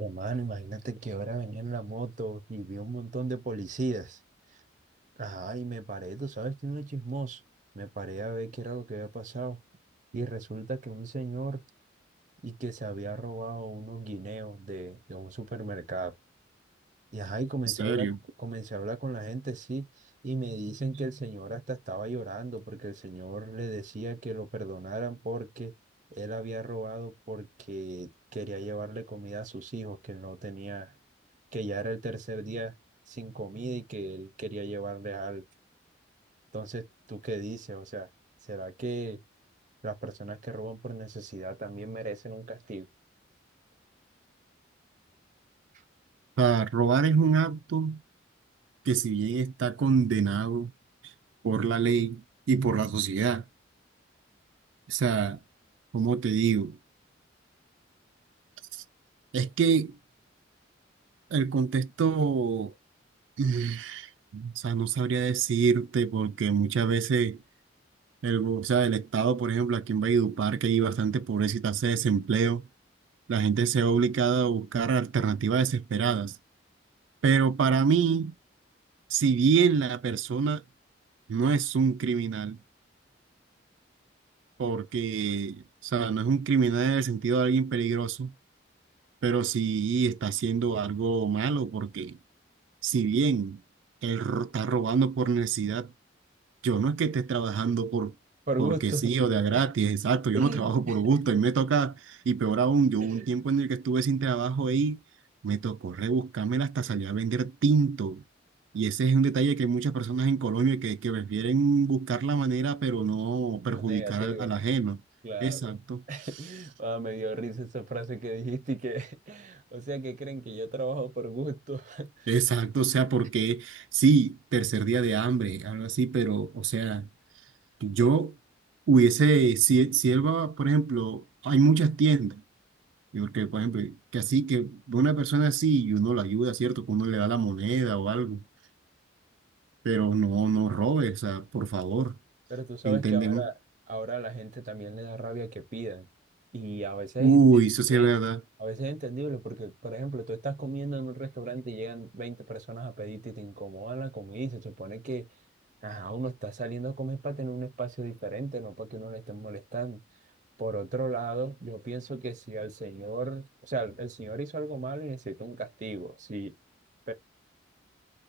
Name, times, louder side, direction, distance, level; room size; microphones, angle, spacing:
voice 1, 0.0-4.2 5.2-7.4 7.7-9.6 10.1-11.6 12.4-16.1 17.1-18.1 18.4-25.7 26.1-30.9 31.5-32.7 33.1-35.4 36.5-38.1 38.4-39.2 39.8-42.9 98.5-99.1 99.5-99.7 100.3-101.0 103.0-103.4 113.8-114.5 115.2-115.7 116.1-122.3 128.0-128.1 142.5-143.5 143.9-146.1 146.5-147.4 147.9-148.1 148.6-155.3 155.8-160.0 160.6-166.5 167.1-167.2, right 3 dB, 40° right, 0.6 m, -35 dB
voice 2, 17.7-18.2 46.4-48.0 48.9-50.7 51.0-51.1 51.4-53.4 54.9-55.4 55.9-56.8 58.7-58.8 59.3-60.0 61.3-62.7 63.4-67.4 68.2-72.6 73.3-76.4 77.2-78.3 79.1-80.6 81.3-82.6 84.6-88.3 89.2-92.2 92.8-93.6 94.0-95.9 96.6-98.1 98.6-105.0 105.4-108.2 108.7-115.0 115.4-116.0 122.3-127.1 127.8-128.3 128.9-132.4 133.1-138.4 139.8-142.1 142.8-143.4 147.2-148.4, right 5 dB, 85° right, 0.4 m, -26 dB
4.3 x 2.8 x 2.5 m
head